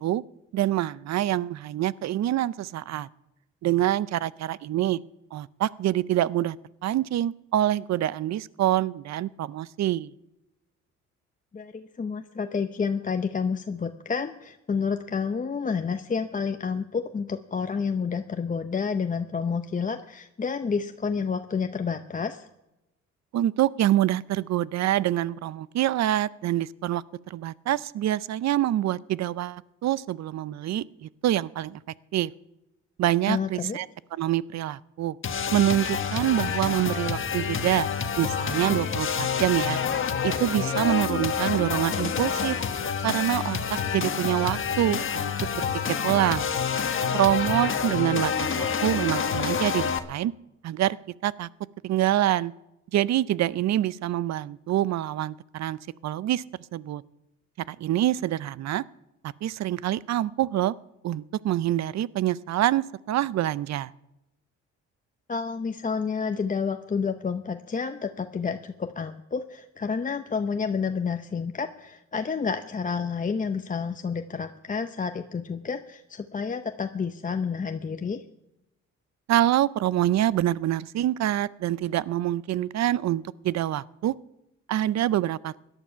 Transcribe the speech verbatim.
dan mana yang hanya keinginan sesaat. Dengan cara-cara ini, otak jadi tidak mudah terpancing oleh godaan diskon dan promosi. Dari semua strategi yang tadi kamu sebutkan, menurut kamu mana sih yang paling ampuh untuk orang yang mudah tergoda dengan promo kilat dan diskon yang waktunya terbatas? Untuk yang mudah tergoda dengan promo kilat dan diskon waktu terbatas, biasanya membuat jeda waktu sebelum membeli itu yang paling efektif. Banyak Oh, riset terus? ekonomi perilaku menunjukkan bahwa memberi waktu jeda, misalnya dua puluh empat jam ya, itu bisa menurunkan dorongan impulsif karena otak jadi punya waktu untuk berpikir ulang. Promo dengan batas waktu memang sengaja didesain agar kita takut ketinggalan. Jadi jeda ini bisa membantu melawan tekanan psikologis tersebut. Cara ini sederhana, tapi seringkali ampuh loh untuk menghindari penyesalan setelah belanja. Kalau misalnya jeda waktu dua puluh empat jam tetap tidak cukup ampuh karena promonya benar-benar singkat, ada nggak cara lain yang bisa langsung diterapkan saat itu juga supaya tetap bisa menahan diri? Kalau promonya benar-benar singkat dan tidak memungkinkan untuk jeda waktu, ada beberapa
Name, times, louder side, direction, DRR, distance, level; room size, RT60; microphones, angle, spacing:
voice 1, 0.5-3.1 3.6-5.0 5.3-6.6 6.8-10.1 23.3-31.8 32.1-32.3 33.0-33.9 34.1-35.2 35.5-37.9 38.2-39.8 40.2-42.6 43.0-45.7 46.0-46.5 47.1-50.3 50.6-51.0 51.2-51.5 51.8-52.5 52.9-56.4 56.7-57.0 57.7-58.8 59.4-60.8 61.0-63.9 79.3-84.1 84.7-85.5, right 13 dB, 60° right, 20 dB, 0.6 m, -26 dB
voice 2, 11.5-22.5 33.3-33.8 47.8-47.9 65.3-78.2, left 5 dB, 25° left, 7 dB, 0.7 m, -29 dB
sound 1, 35.2-50.0, left 6 dB, 40° left, 1.3 m, -28 dB
17.5 x 11.0 x 5.7 m, 0.93 s
cardioid pair, 90°, 30 cm